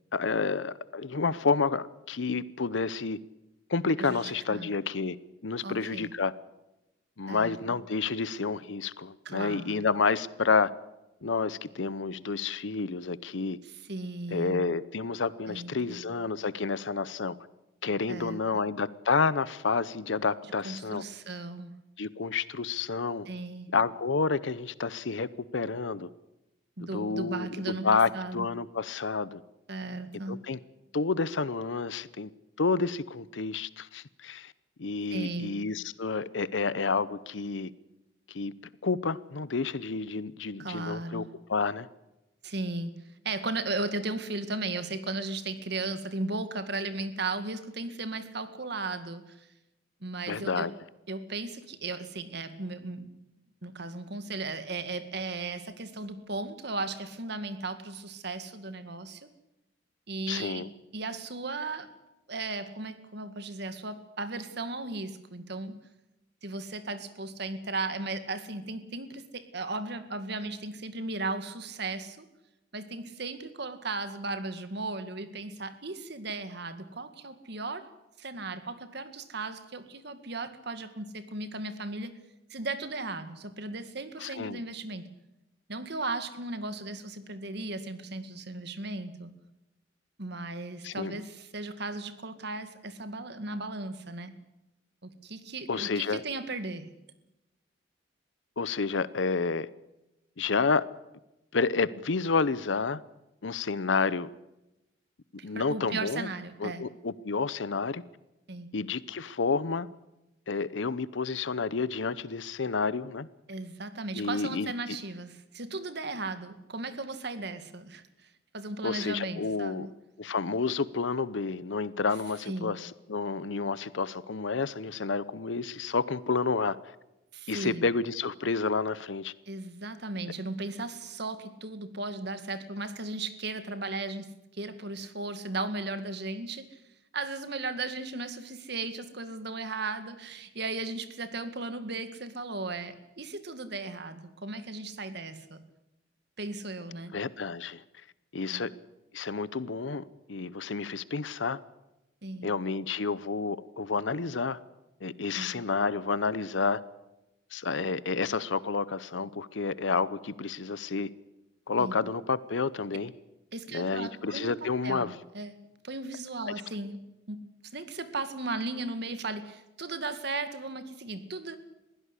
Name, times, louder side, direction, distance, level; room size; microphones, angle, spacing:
voice 1, 0.1-3.2 3.7-5.2 5.4-6.3 7.2-10.7 11.2-13.6 14.3-17.4 17.8-21.0 22.0-23.3 23.7-26.1 26.8-29.4 30.3-30.6 30.9-32.3 32.6-34.5 34.8-37.7 38.3-38.5 38.8-41.9 50.3-50.7 60.3-60.7 84.2-84.6 90.8-91.2 95.7-96.2 98.6-99.7 100.4-100.8 101.5-103.0 103.4-104.3 105.4-106.3 106.6-108.0 108.7-109.9 110.5-113.3 114.1-114.7 118.8-119.9 120.2-126.9 127.5-129.3 147.1-147.8 148.3-148.7 149.1-151.6 152.4-154.6 155.0-156.8 157.5-161.1 161.7-163.1 163.7-165.2, left 4 dB, 85° left, 0.7 m, -30 dB
voice 2, 4.0-4.7 5.6-6.1 7.3-7.6 9.3-9.9 13.6-14.7 15.5-16.1 18.1-18.6 20.6-21.7 23.3-23.7 26.8-28.5 29.7-30.4 35.1-35.5 40.6-41.3 42.4-42.9 43.2-49.5 50.0-50.7 51.1-53.1 53.6-59.3 60.1-60.6 60.9-61.9 62.3-65.8 66.4-72.2 72.7-77.9 78.2-82.1 82.5-85.0 85.7-89.3 90.2-94.3 95.0-96.9 105.5-106.8 108.5-108.7 113.5-118.3 118.5-119.9 122.5-122.7 127.3-127.9 129.5-134.3 134.5-136.8 137.1-145.6 146.4-147.1 148.5-148.7 152.2-152.5 155.4-155.5 161.8-162.0 163.5-164.5 164.8-165.6 165.8-167.0 167.3-167.4 167.7-171.6, right 3 dB, 65° right, 2.0 m, -36 dB
21.5 x 16.0 x 8.3 m
head